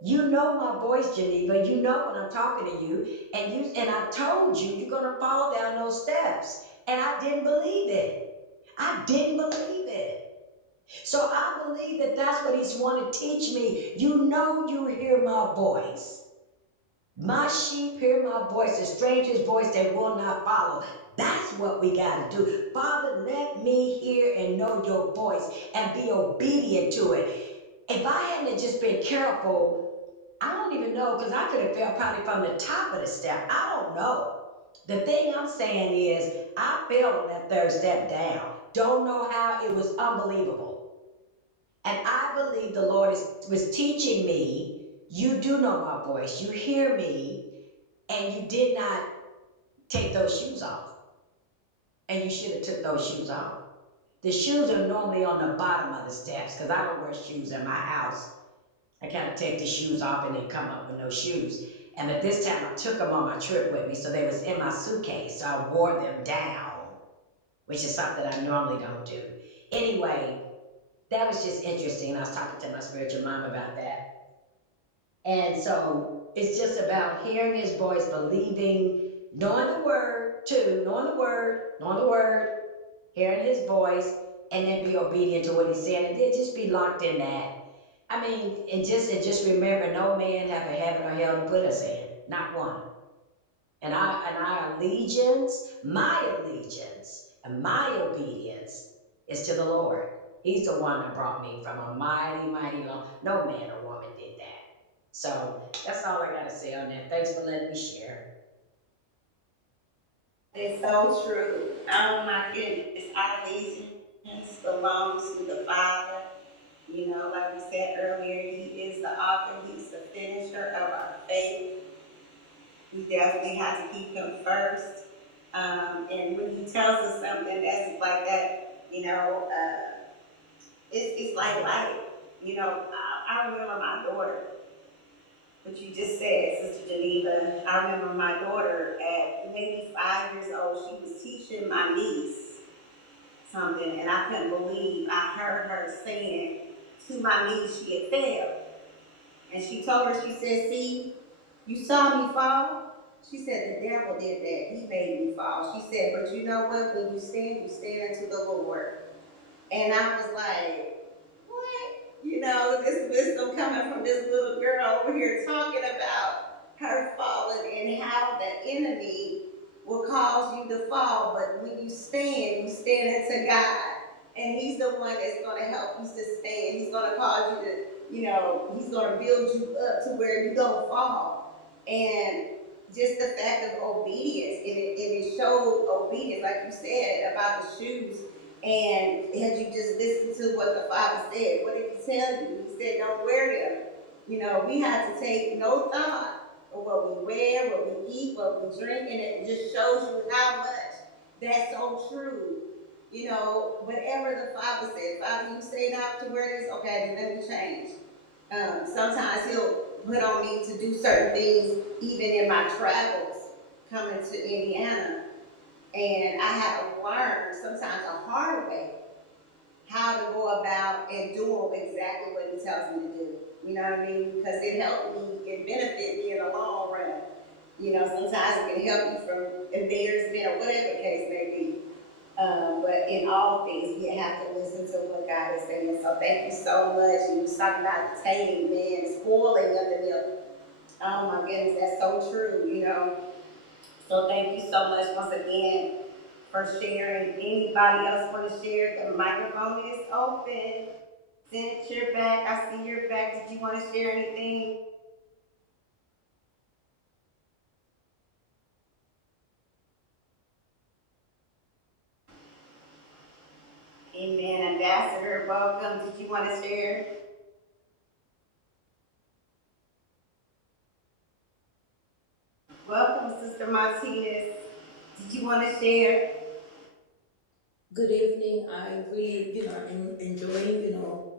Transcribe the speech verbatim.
You know my voice, Geneva. You know when I'm talking to you, and you and I told you you're gonna fall down those steps, and I didn't believe it. I didn't believe it. So I believe that that's what he's want to teach me. You know you hear my voice. My sheep hear my voice, a stranger's voice they will not follow. That's what we got to do. Father, let me hear and know your voice and be obedient to it. If I hadn't just been careful, I don't even know, because I could have fell probably from the top of the step. I don't know. The thing I'm saying is I fell on that third step down. Don't know how. It was unbelievable. And I believe the Lord is, was teaching me, you do know my voice. You hear me, and you did not take those shoes off. And you should have took those shoes off. The shoes are normally on the bottom of the steps, because I don't wear shoes in my house. I kind of take the shoes off and then come up with no shoes. And at this time, I took them on my trip with me, so they was in my suitcase. So I wore them down, which is something I normally don't do. Anyway, that was just interesting. I was talking to my spiritual mom about that. And so it's just about hearing his voice, believing, knowing the word too, knowing the word, knowing the word, hearing his voice, and then be obedient to what he's saying, and then just be locked in that. I mean, and just and just remember, no man have a heaven or hell to put us in, not one. And our and our allegiance, my allegiance, and my obedience is to the Lord. He's the one that brought me from a mighty, mighty long. No man or woman did that. So that's all I got to say on that. Thanks for letting me share. It's so true. Oh my goodness, our allegiance belongs to the Father. You know, like we said earlier, he is the author, he's the finisher of our faith. We definitely have to keep him first. Um, and when he tells us something that's like that, you know, uh, it's, it's like life. You know, I, I remember my daughter, what you just said, Sister Geneva. I remember my daughter at maybe five years old, she was teaching my niece something, and I couldn't believe I heard her saying to my niece she had failed. And she told her, she said, see, you saw me fall? She said, the devil did that. He made me fall. She said, but you know what? When you stand, you stand unto the Lord. And I was like, what? You know, this wisdom coming from this little girl over here talking about her falling and how the enemy will cause you to fall. But when you stand, you stand unto God. And he's the one that's going to help you to stand. He's going to cause you to, you know, he's going to build you up to where you don't fall. And just the fact of obedience, and it, and it showed obedience, like you said, about the shoes. And had you just listened to what the Father said, what did he tell you? He said, don't wear them. You know, we have to take no thought of what we wear, what we eat, what we drink, and it just shows you how much that's so true. You know, whatever the Father said, Father, you say not to wear this, okay, then let me change. Um, sometimes he'll put on me to do certain things, even in my travels coming to Indiana. And I had to learn, sometimes a hard way, how to go about and do exactly what he tells me to do. You know what I mean? Because it helped me, it benefit me in the long run. You know, sometimes it can help you from embarrassment or whatever the case may be. Um, but in all things, we have to listen to what God is saying. So thank you so much. You was talking about the tainting, man, spoiling of the milk. Oh my goodness, that's so true, you know. So thank you so much once again for sharing. Anybody else want to share? The microphone is open. Since you're back, I see you're back. Did you want to share anything? Amen. Ambassador, welcome. Did you want to share? Welcome, Sister Martinez. Did you want to share? Good evening. I really, you know, am enjoying, you know,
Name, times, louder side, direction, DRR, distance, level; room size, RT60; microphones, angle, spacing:
voice 1, 0.0-6.5 6.9-8.1 8.8-10.1 10.9-16.2 17.2-27.6 27.9-29.7 30.4-34.3 34.9-38.5 38.7-40.7 41.8-44.7 45.1-47.4 48.1-49.0 49.9-50.8 52.1-53.5 54.2-58.2 59.0-67.0 67.7-70.3 71.1-74.0 75.2-76.0 76.4-78.9 79.3-82.5 83.2-84.1 84.5-87.5 88.1-92.8 93.8-97.2 97.4-98.8 99.3-100.0 100.4-104.6 105.1-108.2, right 1 dB, 30° right, -2 dB, 0.5 m, -27 dB
voice 2, 110.5-113.9 114.2-125.0 125.3-130.0 130.6-132.0 132.4-134.4 135.6-151.0 151.7-152.8 153.2-160.9 161.5-161.9 162.2-166.3 166.8-169.3 169.8-174.0 174.3-177.8 178.1-181.4 181.8-182.4 182.9-193.8 194.2-196.3 196.7-201.0 201.4-202.6 203.1-207.9 208.5-213.3 213.9-215.2 215.9-218.9 219.9-223.4 223.6-227.5 227.8-250.9 251.5-254.7 262.3-267.2 272.7-276.9, right 1 dB, 70° right, -6 dB, 1.6 m, -28 dB
voice 3, 277.9-281.2, left 2 dB, 60° left, -2 dB, 0.7 m, -29 dB
3.4 x 2.8 x 3.7 m, 1.1 s
omnidirectional pair, 1.4 m